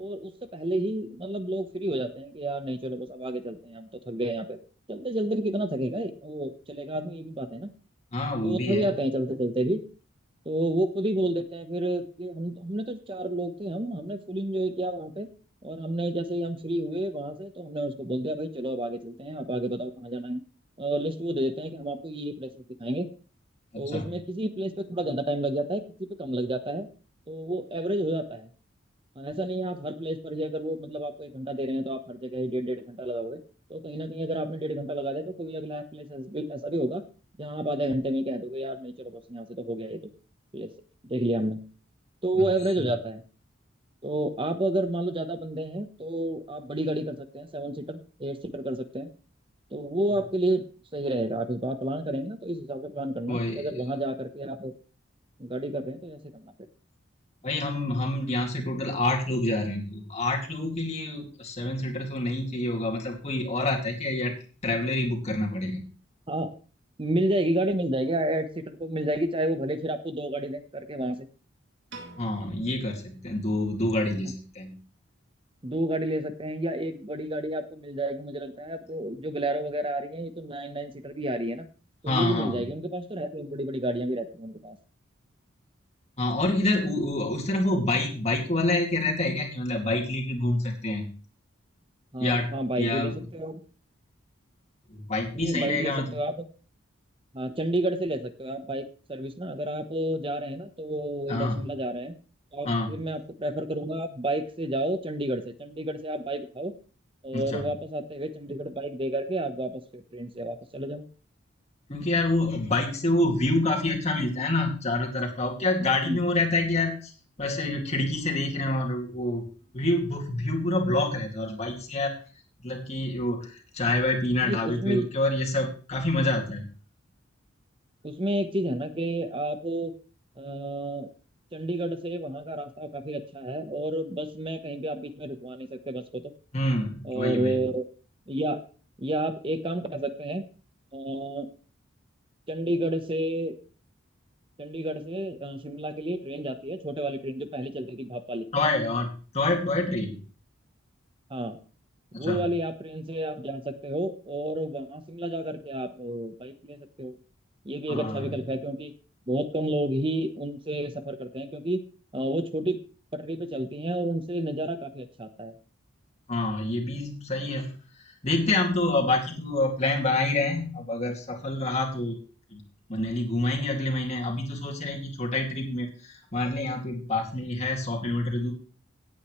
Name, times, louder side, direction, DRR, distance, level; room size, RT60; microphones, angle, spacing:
voice 1, 0.0-4.6 4.9-7.7 8.4-9.8 10.4-15.3 15.6-20.4 20.8-23.1 23.8-26.9 27.3-28.5 29.2-33.4 33.7-37.0 37.4-40.0 40.5-40.7 41.1-41.6 42.2-43.2 44.0-49.1 49.7-50.6 50.9-54.7 55.4-56.5 66.3-66.5 67.0-71.3 74.2-74.3 75.6-81.7 82.0-84.8 92.1-93.6 95.3-96.3 97.3-102.1 102.5-106.7 107.2-111.0 116.0-116.2 124.4-125.1 128.0-129.9 130.4-131.1 131.5-136.2 137.0-137.9 138.3-138.6 139.0-140.4 140.9-141.5 142.5-143.6 144.6-148.5 151.3-151.6 152.2-157.2 157.6-158.9 159.3-161.8 162.1-162.8 163.1-165.5, right 1 dB, 25° right, 10 dB, 1.1 m, -30 dB
voice 2, 8.1-8.9 23.7-24.1 53.3-53.7 57.4-64.3 64.6-65.9 72.2-74.8 82.1-82.6 86.2-91.1 92.2-93.2 94.9-96.0 101.3-101.6 102.6-102.9 107.3-107.7 111.9-117.1 117.4-119.5 119.7-122.1 122.6-126.6 136.5-137.6 148.5-150.2 152.1-152.4 157.9-158.4 166.3-167.7 168.2-172.2 172.5-172.6 172.9-178.5, left 2 dB, 35° left, 1 dB, 2.5 m, -27 dB
Piano, 71.9-74.2, right 2 dB, 60° right, 3.2 m, -48 dB
17.0 x 8.8 x 3.2 m, 0.37 s
head